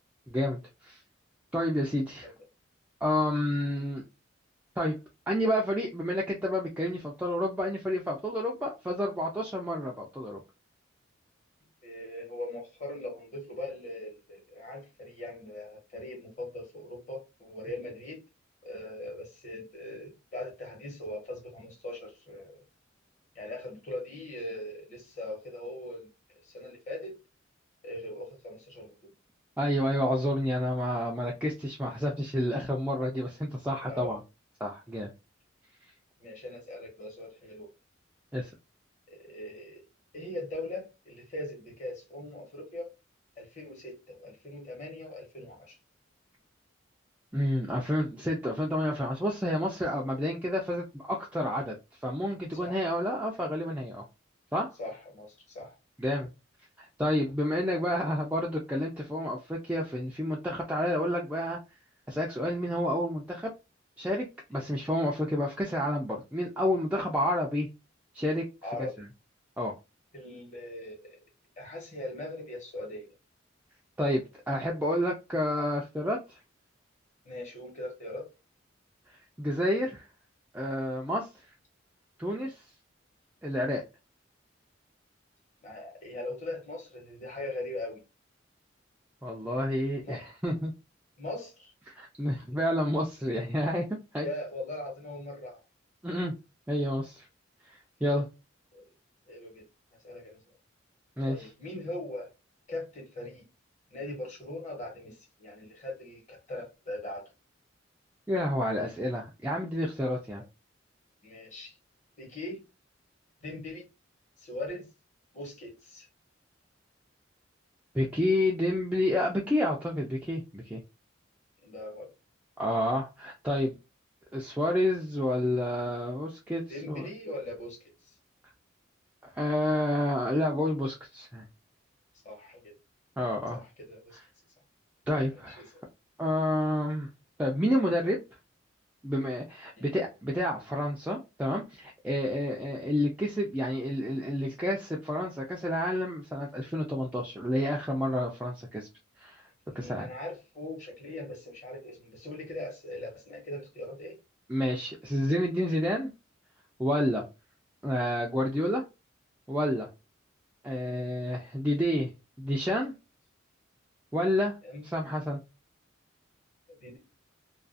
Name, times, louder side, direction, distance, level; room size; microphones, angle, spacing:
voice 1, 0.3-1.0 1.5-2.3 3.0-4.0 4.8-5.0 5.3-10.4 29.6-34.2 34.6-35.1 38.3-38.5 47.3-51.7 52.0-54.0 54.5-54.7 56.0-56.3 56.8-61.6 62.1-63.5 64.0-64.2 64.5-67.7 68.1-68.5 69.6-69.7 74.0-76.4 79.4-80.0 80.5-81.3 82.2-82.6 83.4-83.8 89.2-90.7 91.9-93.9 94.1-94.3 96.0-96.3 96.7-97.3 97.7-98.3 101.2-101.4 108.3-110.4 117.9-120.8 122.6-123.8 124.3-127.1 129.3-131.5 133.2-133.6 135.1-135.6 136.2-137.1 137.4-138.2 139.0-148.9 149.2-149.4 149.8-150.1 154.5-156.1 156.8-157.2 157.8-158.8 159.5-159.9 160.6-162.1 162.4-162.9 164.1-164.6 164.8-165.4, left 1 dB, 10° right, 0.3 m, -29 dB
voice 2, 11.8-18.2 18.6-22.6 23.3-26.1 26.4-27.2 27.8-29.1 33.8-34.2 36.2-37.7 39.1-39.8 40.1-42.9 43.4-45.8 52.5-52.8 54.8-55.7 64.5-64.7 68.6-69.0 70.1-71.2 71.6-73.2 77.2-78.3 85.6-88.0 90.0-90.2 91.2-91.7 94.2-95.6 98.7-98.9 99.3-99.7 100.0-100.5 101.2-102.3 102.7-103.5 103.9-107.3 111.2-111.8 112.2-112.6 113.4-113.8 114.4-114.9 115.3-116.1 121.6-122.1 126.7-127.8 128.1-128.2 132.2-132.8 133.5-134.2 135.3-135.8 139.8-139.9 149.7-154.2 164.6-164.8 166.7-167.0, left 1 dB, 40° left, 1.1 m, -40 dB
2.4 x 2.3 x 2.4 m
head